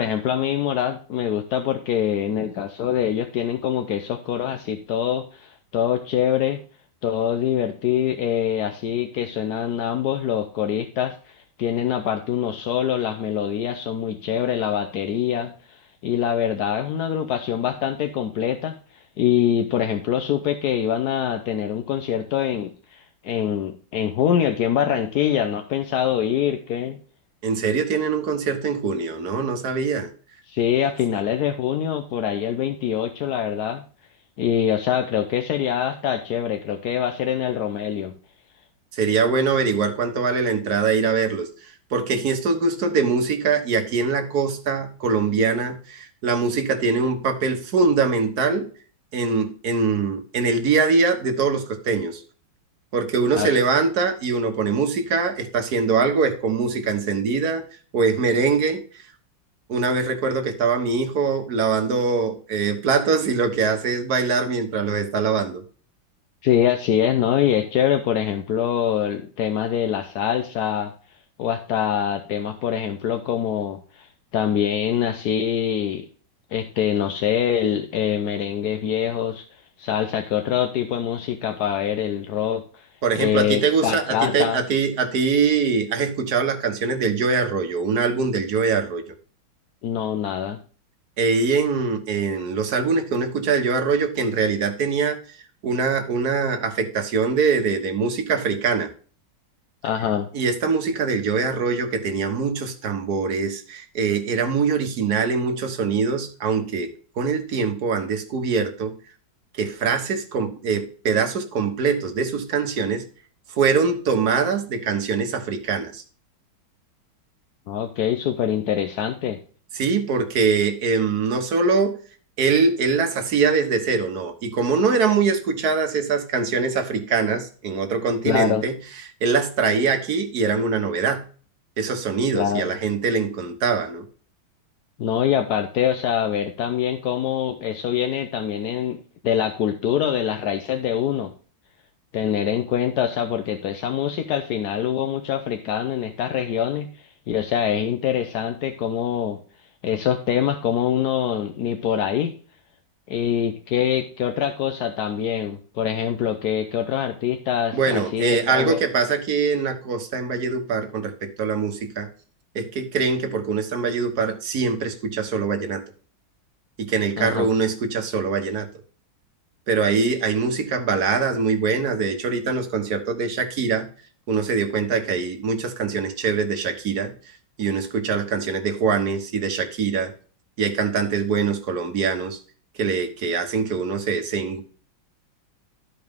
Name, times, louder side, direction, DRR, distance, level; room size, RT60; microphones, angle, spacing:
voice 1, 0.0-6.6 7.0-27.0 30.5-33.8 34.4-38.1 53.3-53.6 66.4-70.9 71.4-76.1 76.5-82.9 83.1-84.6 89.8-90.6 99.8-100.3 117.7-119.4 128.2-128.6 132.3-132.8 135.0-141.3 142.1-149.4 149.8-152.4 153.1-158.8 167.2-167.5, left 9 dB, 65° left, 7 dB, 1.1 m, -24 dB
voice 2, 27.4-30.1 38.9-41.5 41.9-48.7 49.1-52.2 52.9-57.6 57.9-59.0 59.7-65.6 83.0-89.0 91.2-95.4 95.6-98.9 100.3-109.0 109.5-113.0 113.6-116.0 119.7-122.0 122.4-128.7 129.2-131.2 131.8-134.0 157.7-162.1 162.5-165.8 166.8-168.7 169.7-173.9 174.3-177.1 177.6-180.1 180.6-182.4 182.8-184.6, right 5 dB, 55° right, 6 dB, 1.6 m, -23 dB
13.0 x 4.7 x 3.5 m, 0.41 s
omnidirectional pair, 2.2 m